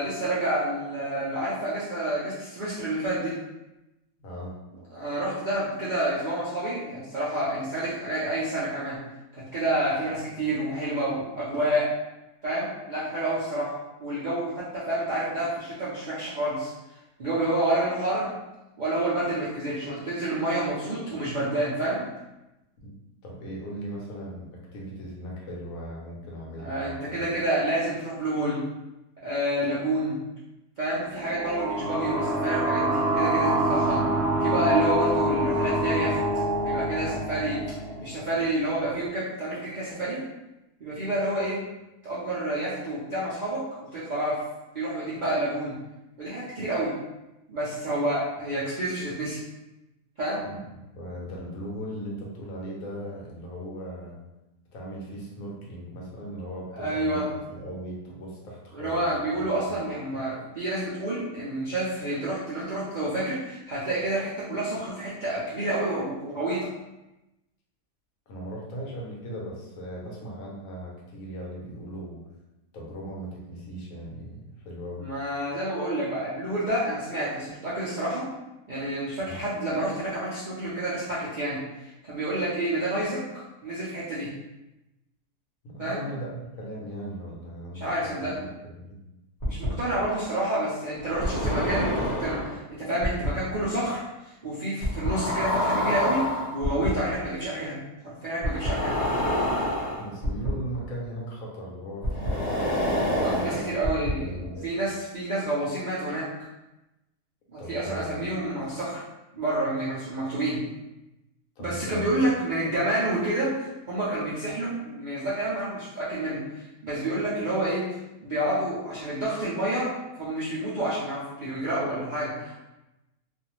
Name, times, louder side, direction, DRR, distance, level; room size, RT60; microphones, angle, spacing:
voice 1, 0.0-3.4 4.9-9.0 9.3-11.9 12.4-13.7 14.0-16.7 17.2-18.3 18.8-22.1 26.6-28.6 29.2-30.2 30.8-34.0 34.4-36.2 36.6-37.6 38.0-40.2 40.8-41.6 42.0-43.6 43.9-44.4 44.7-45.8 46.2-46.9 47.5-49.4 50.2-50.4 56.7-57.3 58.7-66.7 75.0-78.3 78.7-84.3 85.8-86.1 87.8-88.4 89.5-99.0 103.2-106.3 107.5-109.0 109.3-110.6 111.6-119.9 120.2-122.6, right 1 dB, 90° right, -10 dB, 0.4 m, -29 dB
voice 2, 4.2-4.6 22.8-22.9 23.2-27.2 50.4-50.6 50.9-54.2 54.7-59.8 60.1-60.2 68.3-72.2 72.7-75.0 79.3-79.4 85.6-87.9 88.2-88.5 88.7-89.0 100.0-103.7 104.2-104.7 107.6-108.3 111.6-112.1, equal, 65° left, -3 dB, 1.1 m, -38 dB
sound 1, 31.1-38.5, right 1 dB, 55° right, 0.9 m, -26 dB
sound 2, 89.4-89.7 91.0-92.5 93.0-93.3 94.8-96.9 98.4-100.5 102.0-104.1, equal, 35° left, 0.8 m, -27 dB
2.6 x 2.4 x 2.9 m, 0.98 s
omnidirectional pair, 1.7 m